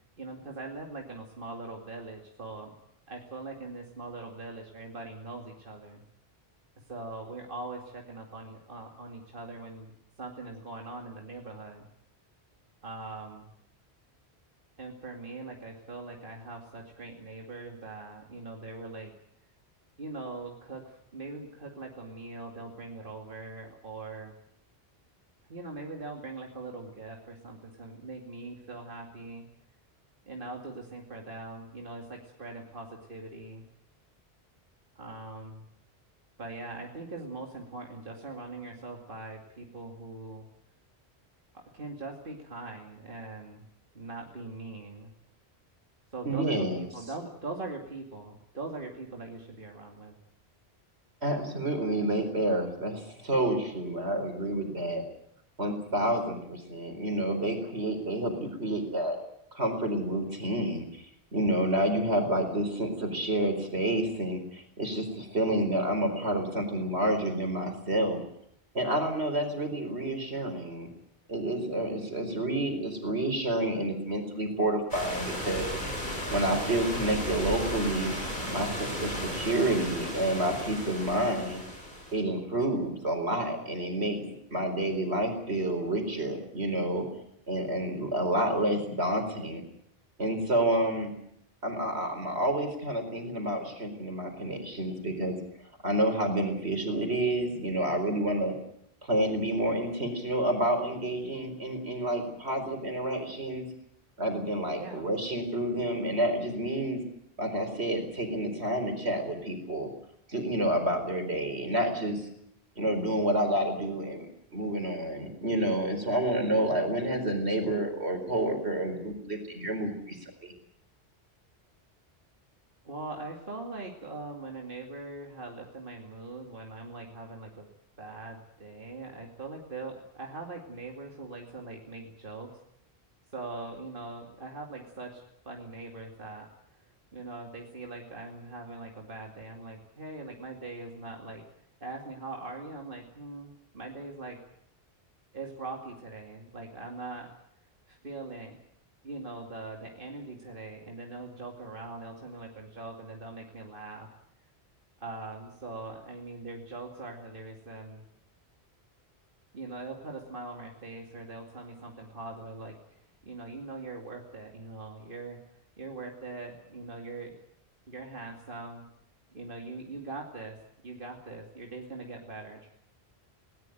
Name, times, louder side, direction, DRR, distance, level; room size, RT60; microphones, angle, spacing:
voice 1, 0.2-2.7 3.1-6.0 6.8-11.9 12.8-13.5 14.8-19.1 20.0-24.3 25.5-29.4 30.3-33.6 35.0-35.6 36.4-40.5 41.5-43.7 43.9-45.1 46.1-50.2 104.8-105.1 122.8-127.7 128.0-132.5 133.3-136.5 137.1-141.4 141.8-144.4 145.3-147.3 147.9-148.6 149.0-154.1 155.0-158.0 159.5-162.8 163.2-165.4 165.8-167.4 167.9-168.8 169.3-170.6 170.8-172.7, right 3 dB, 55° right, 1 dB, 2.7 m, -41 dB
voice 2, 46.2-46.8 51.2-55.0 55.6-59.2 59.5-61.0 61.3-68.2 68.7-70.9 71.3-75.7 76.3-78.1 78.5-81.6 82.1-87.1 87.5-89.6 90.2-91.1 91.6-95.4 95.8-98.5 99.0-103.7 104.2-107.0 107.4-109.9 110.3-112.3 112.8-114.3 114.5-120.5, right 1 dB, 80° right, 5 dB, 4.8 m, -29 dB
sound 1, 74.9-82.1, equal, 45° left, 7.3 m, -35 dB
20.5 x 19.0 x 9.2 m, 0.72 s
omnidirectional pair, 1.1 m